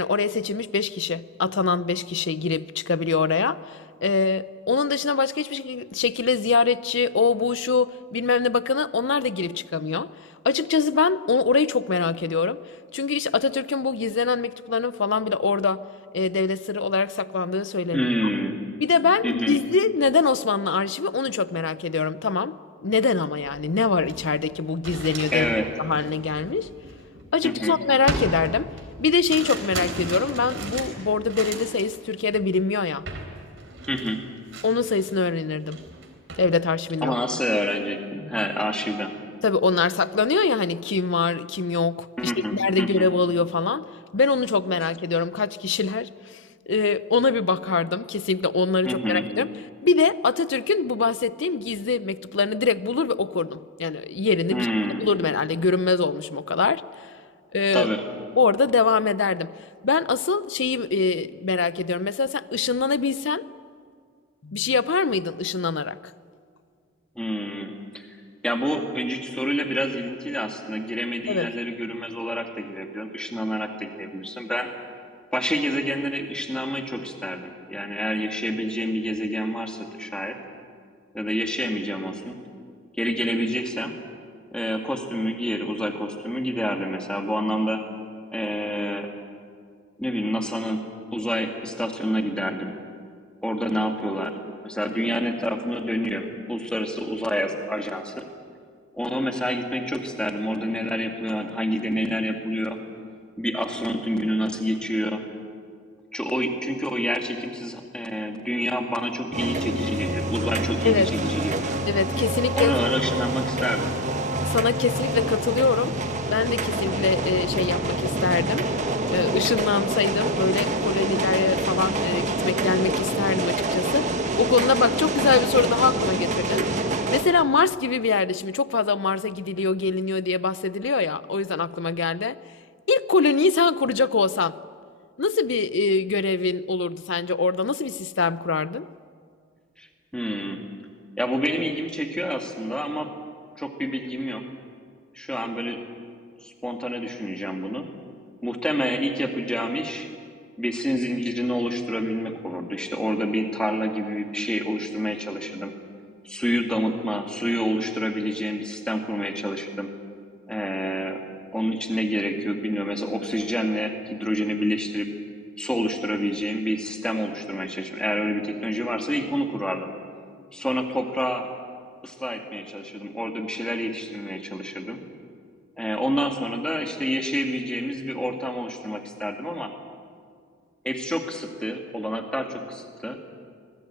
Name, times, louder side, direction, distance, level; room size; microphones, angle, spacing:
voice 1, 0.0-10.1 10.4-12.6 12.9-15.8 16.1-18.1 18.8-22.6 22.8-25.5 25.8-26.7 27.3-28.7 29.0-33.0 34.6-35.8 36.4-37.1 39.4-43.8 44.1-46.4 46.7-49.5 49.8-54.7 55.0-56.8 57.5-57.9 58.4-59.5 59.8-63.5 64.4-66.0 71.3-71.5 110.8-111.1 111.9-112.7 114.4-116.0 116.3-118.7 119.1-124.1 124.3-126.7 127.1-132.4 132.9-134.6 135.2-138.9, left 5 dB, 65° left, 0.6 m, -23 dB
voice 2, 17.9-18.6 19.2-19.6 25.3-25.7 27.4-27.8 33.9-34.2 37.0-39.1 42.2-43.1 48.8-49.2 54.5-55.0 57.7-58.0 67.2-68.2 68.4-74.7 75.3-80.4 81.1-82.4 83.0-83.9 84.5-87.8 88.3-89.1 90.0-90.8 91.1-92.7 93.4-94.3 94.6-98.3 98.9-102.8 103.4-105.2 106.1-111.8 112.5-113.9 139.8-139.9 140.1-140.6 141.2-143.1 143.6-144.4 145.1-145.8 146.4-147.8 148.4-150.1 150.6-155.7 156.2-159.9 160.5-161.2 161.5-165.1 165.6-169.9 170.5-171.5 172.0-175.0 175.8-179.7 180.8-183.2, equal, 5° left, 2.2 m, -28 dB
sound 1, 23.4-23.5 23.9-27.5 28.1-32.0 32.3-32.6 33.1-33.3 33.6-35.2 35.6-36.5, right 2 dB, 70° right, 3.8 m, -34 dB
sound 2, 109.3-127.2, right 2 dB, 35° right, 1.6 m, -26 dB
25.5 x 20.5 x 8.9 m
head